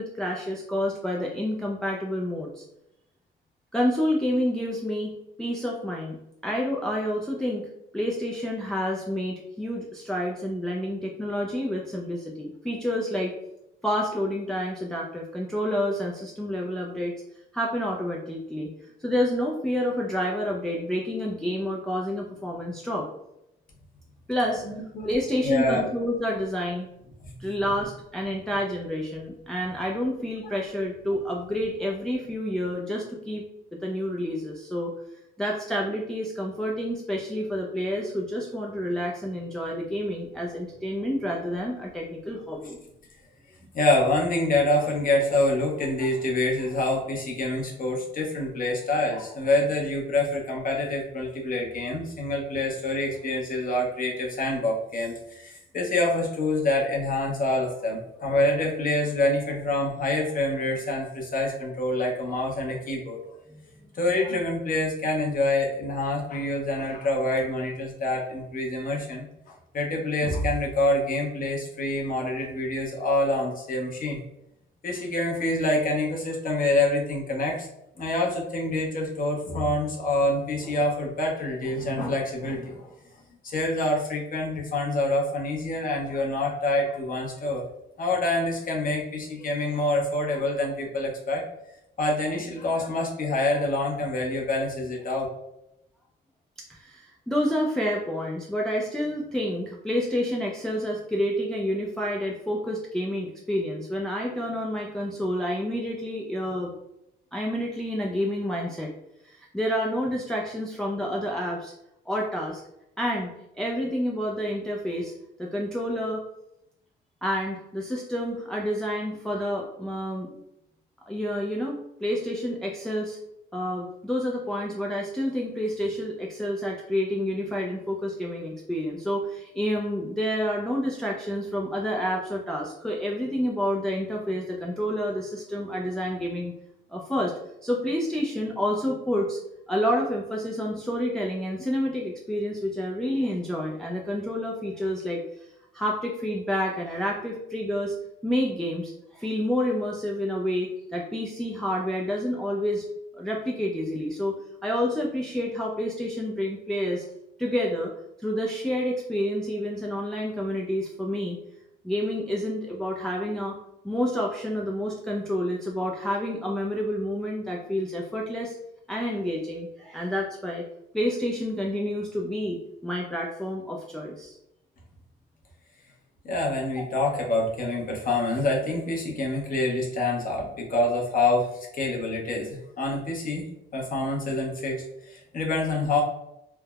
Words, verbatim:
crashes caused by the incompatible modes. Console gaming gives me peace of mind. I, do, I also think PlayStation has made huge strides in blending technology with simplicity. Features like fast loading times, adaptive controllers, and system level updates happen automatically. So there's no fear of a driver update breaking a game or causing a performance drop. Plus, PlayStation Yeah, consoles are designed to last an entire generation, and I don't feel pressured to upgrade every few years just to keep with the new releases. So, that stability is comforting, especially for the players who just want to relax and enjoy the gaming as entertainment rather than a technical hobby. yeah. One thing that often gets overlooked in these debates is how P C gaming supports different play styles. Whether you prefer competitive multiplayer games, single player story experiences, or creative sandbox games, P C offers tools that enhance all of them. Competitive players benefit from higher frame rates and precise control like a mouse and a keyboard. Story driven players can enjoy enhanced visuals and ultra wide monitors that increase immersion. Creative players can record gameplay, stream, or edit videos all on the same machine. P C gaming feels like an ecosystem where everything connects. I also think digital storefronts on P C offer better deals and flexibility. Sales are frequent, refunds are often easier, and you are not tied to one store. Over time, this can make P C gaming more affordable than people expect. While the initial cost must be higher, the long term value balances it out. Those are fair points, but I still think PlayStation excels at creating a unified and focused gaming experience. When I turn on my console, I immediately, uh, I immediately in a gaming mindset. There are no distractions from the other apps or tasks, and everything about the interface, the controller, and the system are designed for the um, yeah, you know, PlayStation excels. Uh, those are the points, but I still think PlayStation excels at creating unified and focused gaming experience. So um, there are no distractions from other apps or tasks. So everything about the interface, the controller, the system are designed gaming uh, first. So PlayStation also puts a lot of emphasis on storytelling and cinematic experience, which I really enjoy. And the controller features like haptic feedback and adaptive triggers make games feel more immersive in a way that P C hardware doesn't always replicate easily. So I also appreciate how PlayStation bring players together through the shared experience events and online communities. For me, gaming isn't about having a most option or the most control. It's about having a memorable moment that feels effortless and engaging, and that's why PlayStation continues to be my platform of choice. Yeah, when we talk about gaming performance, I think P C gaming clearly stands out because of how scalable it is. On a P C, performance isn't fixed, it depends on how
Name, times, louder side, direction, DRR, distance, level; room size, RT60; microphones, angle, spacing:
voice 1, 0.0-2.6 3.7-5.1 5.4-6.2 6.4-7.7 7.9-13.3 13.8-17.1 17.5-18.7 19.0-23.1 24.3-24.6 25.0-26.9 27.4-33.4 33.8-34.9 35.4-42.8 63.5-63.6 96.7-106.7 107.3-108.9 109.2-111.7 112.1-112.6 113.0-113.3 113.6-115.1 115.4-116.2 117.2-120.4 121.1-123.2 123.5-136.5 136.9-137.3 137.6-139.4 139.7-145.2 145.7-147.9 148.2-152.9 153.2-154.3 154.6-157.0 157.4-157.9 158.2-161.4 161.8-163.6 163.8-168.5 168.9-170.7 170.9-174.4 176.8-176.9, equal, 5° left, -2 dB, 0.3 m, -29 dB
voice 2, 24.6-25.1 25.4-25.9 30.4-30.6 43.6-63.4 63.9-74.2 74.8-77.7 78.0-82.9 83.4-87.6 88.0-91.4 92.0-95.3 176.2-183.4 183.7-186.0, left 2 dB, 45° left, -1 dB, 0.8 m, -26 dB
3.3 x 2.0 x 2.2 m, 0.84 s
cardioid pair, 90°, 20 cm